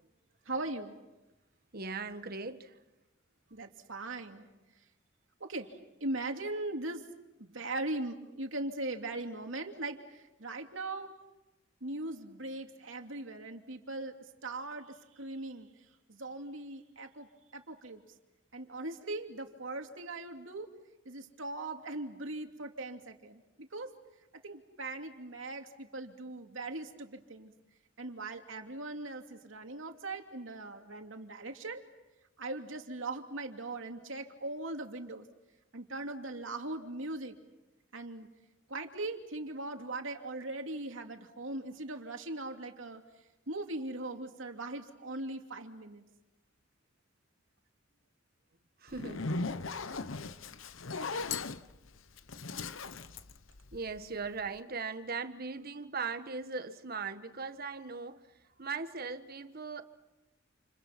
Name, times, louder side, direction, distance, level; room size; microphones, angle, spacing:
voice 1, 0.5-1.0 3.5-4.5 5.4-5.7 6.0-7.0 7.4-11.1 11.8-14.2 14.4-15.7 16.1-17.3 17.5-18.0 18.5-20.7 21.0-23.9 24.4-27.5 28.0-31.8 32.4-35.2 35.7-37.4 37.9-38.3 38.7-43.0 43.5-46.0, right 2 dB, 80° right, 2.7 m, -40 dB
voice 2, 1.7-2.8 48.8-49.3 53.7-58.3 58.6-59.8, right 4 dB, 50° right, 1.4 m, -39 dB
Zipper (clothing), 48.9-54.2, left 3 dB, 90° left, 1.0 m, -38 dB
29.5 x 29.5 x 6.0 m
head